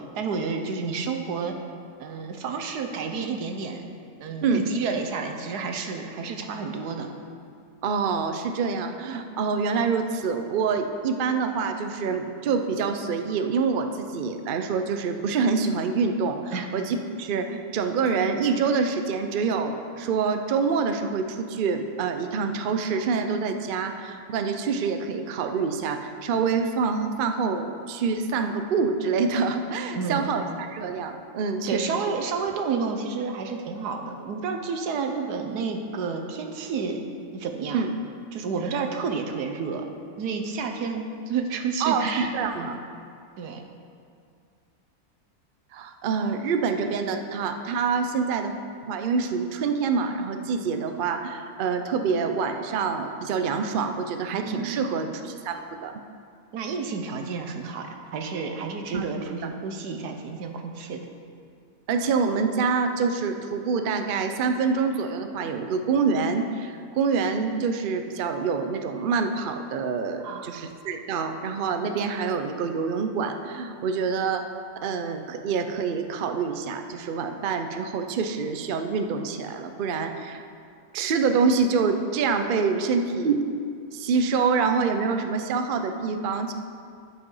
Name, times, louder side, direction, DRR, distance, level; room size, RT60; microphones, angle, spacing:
voice 1, 0.0-1.5 2.0-3.8 4.2-7.1 16.5-16.7 29.9-30.3 31.7-37.8 38.3-39.8 40.2-42.3 42.6-42.8 43.4-43.6 54.3-54.9 56.5-61.1 70.2-70.6, right 5 dB, 85° right, 4 dB, 1.4 m, -30 dB
voice 2, 7.8-31.9 37.7-37.9 39.7-39.8 41.8-42.8 45.7-48.5 48.9-55.9 58.9-59.1 61.9-74.4 74.8-80.4 80.9-83.5 83.9-86.5, right 5 dB, 60° right, 6 dB, 0.5 m, -26 dB
11.0 x 5.9 x 5.5 m, 2.3 s
omnidirectional pair, 1.6 m